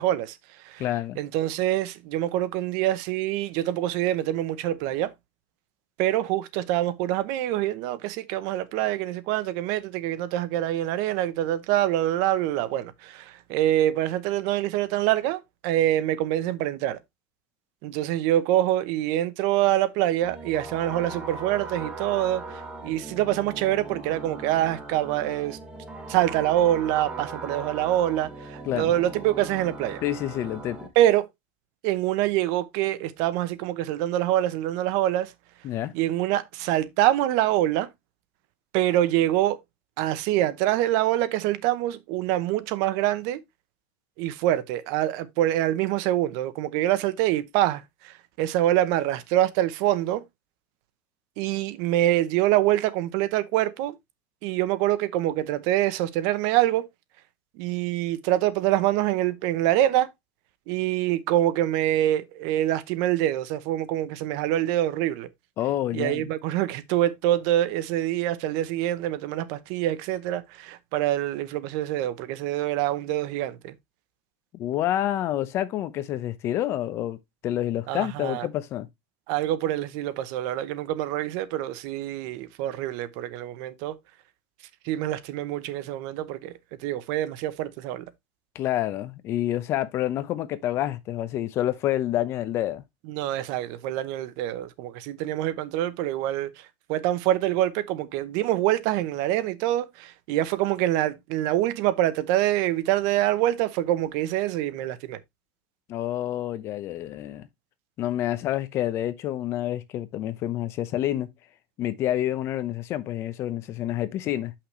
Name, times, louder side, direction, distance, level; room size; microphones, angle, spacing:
voice 1, 0.0-0.8 1.2-5.1 6.0-17.0 17.8-25.6 26.1-30.0 31.0-31.3 31.8-35.3 35.9-37.9 38.7-39.6 40.0-43.4 44.2-50.2 51.4-54.0 54.4-56.9 57.6-60.1 60.7-65.3 65.9-73.7 77.9-78.5 79.3-84.0 84.8-86.5 86.8-88.1 93.1-105.2, right 13 dB, 70° right, 0.8 m, -25 dB
voice 2, 0.8-1.2 28.6-28.9 30.0-30.9 35.6-35.9 65.6-66.3 74.5-77.2 77.4-78.9 88.5-92.8 105.9-107.5 108.0-111.3 111.8-114.5, left 12 dB, 45° left, 0.8 m, -28 dB
sound 1, 20.2-30.9, right 3 dB, 15° right, 1.6 m, -39 dB
6.6 x 5.8 x 3.1 m
cardioid pair, 145°, 6 cm